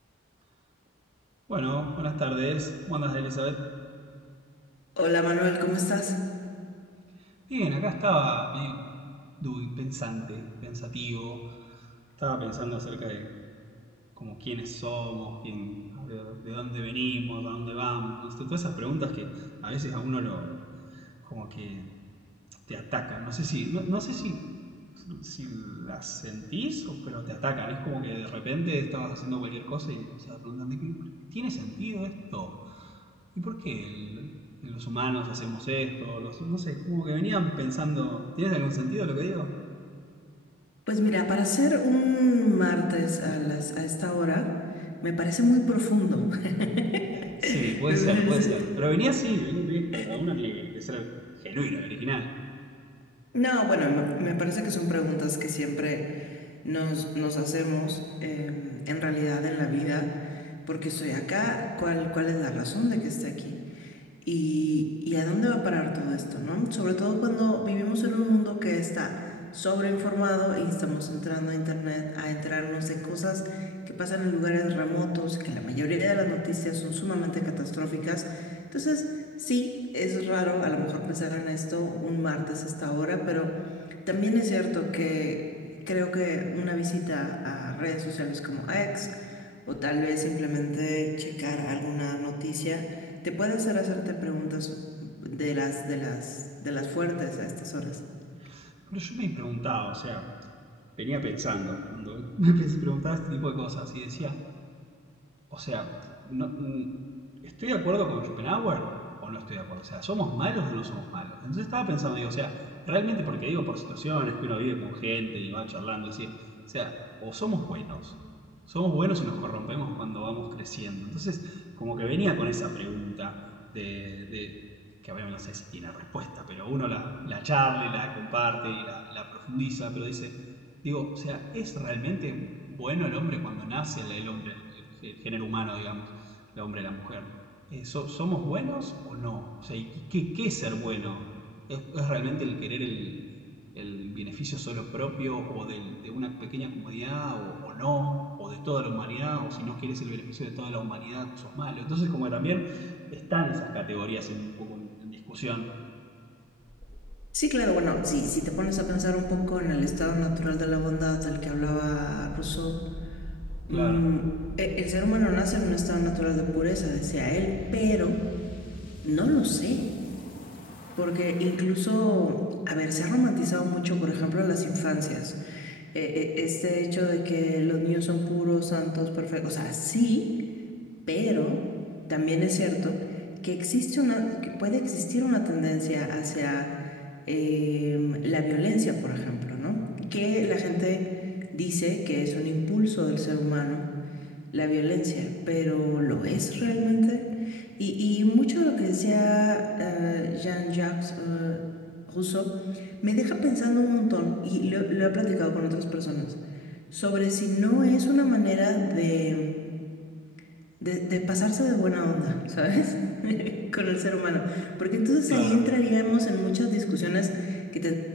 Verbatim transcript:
Bueno, buenas tardes. ¿Cómo andas, Elizabeth? Hola Manuel, ¿cómo estás? Bien, acá estaba medio du- pensante, pensativo. Estaba pensando acerca de como quiénes somos, quién, de, de dónde venimos, a dónde vamos. ¿No? Todas esas preguntas que a veces a uno lo como que te atacan. No sé si, no, no sé si, si las sentís, o- pero te atacan. Es como que de repente estabas haciendo cualquier cosa y o sea, preguntando, ¿tiene sentido esto? ¿Y por qué el- los humanos hacemos esto? Los- no sé, como que venían pensando, ¿tienes algún sentido lo que digo? Pues mira, para hacer un martes a las, a esta hora, me parece muy profundo. Sí, puede Me ser, puede ser. Pero parece. venía así, venía, venía- a uno tiene que, que ser genuino, original. No, bueno, me, me parece que son preguntas que siempre nos, nos hacemos em, en realidad en la vida. ¿Por qué estoy acá? ¿Cuál, cuál es la razón de que esté aquí? ¿Y, y a dónde va a parar todo esto, no? Sobre todo cuando vivimos en un mundo que está sobreinformado y estamos entrando a internet a enterarnos de cosas que pasan en lugares remotos, que la mayoría de las noticias son sumamente catastróficas. Entonces, sí, es raro a lo mejor pensar en esto un martes a esta hora, pero también es cierto que creo que una visita a redes sociales como X o tal vez simplemente checar alguna noticia te puede hacer hacerte preguntas de las, de las, de las fuertes a estas horas. Pero yo me preguntaba, o sea, venía pensando, cuando me preguntaba este tipo de cosas y decía, o sea, no, mm, ¿estoy de acuerdo con Schopenhauer o no estoy de acuerdo? O sea, ¿somos malos o no somos malos? Entonces estaba pensando, digo, o sea, realmente porque digo por situaciones que uno vive con gente y va charlando, decir, o sea, o somos buenos, somos buenos y nos corrompemos cuando vamos creciendo. Entonces, como que venía con esa pregunta de, de que obviamente no sé si tiene respuesta, pero uno la, la charla y la comparte y la, la profundiza, pero dice, digo, o sea, ¿es realmente bueno el hombre cuando nace el hombre, el género humano, digamos, el hombre y la mujer? Eh, so- ¿Somos buenos o no? O sea, ¿y ¿qué, qué es ser bueno? ¿Es, es realmente el querer el, el beneficio solo propio o del- de, una pequeña comunidad o, o no? ¿O de toda la humanidad? ¿O si no quieres el beneficio de toda la humanidad, sos malo? Entonces, como que también están esas categorías en, un poco en, en discusión. Sí, claro, bueno, sí, si te pones a pensar un poco en el estado natural de la bondad del que hablaba Rousseau, Claro. mm, e- el ser humano nace en un estado natural de pureza, decía él, pero no lo sé. Porque incluso, a ver, se ha romantizado mucho, por ejemplo, las infancias. Eh, eh, este hecho de que los niños son puros, santos, perfectos. O sea, sí, pero también es cierto que existe una, que puede existir una tendencia hacia eh, la violencia, por ejemplo, ¿no? Que la gente dice que es un impulso del ser humano, la violencia, pero ¿lo es realmente? Y, y mucho de lo que decía eh, Jean-Jacques eh, Rousseau me deja pensando un montón, y lo, lo he platicado con otras personas, sobre si no es una manera de, de, de pasarse de buena onda, ¿sabes? Con el ser humano. Porque entonces ahí Claro. entraríamos en muchas discusiones que te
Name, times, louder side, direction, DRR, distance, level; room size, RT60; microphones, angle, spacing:
voice 1, 1.5-3.6 7.5-8.9 9.4-13.3 14.2-20.5 20.9-21.9 22.7-24.5 25.1-31.0 31.3-33.1 33.4-34.3 34.6-39.5 47.1-51.1 51.4-52.3 89.7-89.8 98.4-100.2 101.0-104.4 105.5-105.9 106.2-106.9 107.4-108.9 109.2-112.5 112.9-116.3 116.7-116.9 117.2-118.1 118.7-123.3 123.7-124.5 125.0-130.3 130.8-137.3 137.7-141.2 141.7-143.2 143.7-155.7 163.7-164.0 215.3-215.6, right 1 dB, 30° right, 5 dB, 1.9 m, -31 dB
voice 2, 5.0-6.2 40.9-44.5 45.0-47.1 47.4-48.6 49.9-50.0 53.3-60.1 60.3-63.9 64.3-69.3 69.5-79.1 79.4-83.5 84.1-85.4 85.9-89.1 89.7-94.7 95.0-96.4 96.6-98.0 157.3-162.8 163.7-164.2 164.6-168.2 169.0-169.9 171.0-172.4 172.7-180.3 181.1-181.6 182.1-183.0 183.4-187.0 187.3-191.1 191.5-193.8 194.5-201.6 202.1-206.3 206.9-209.6 210.8-212.9 213.2-217.9, left 1 dB, 70° left, 2 dB, 3.2 m, -27 dB
sound 1, 156.6-171.6, equal, 40° left, 3.6 m, -40 dB
29.5 x 29.0 x 7.0 m, 2.2 s
head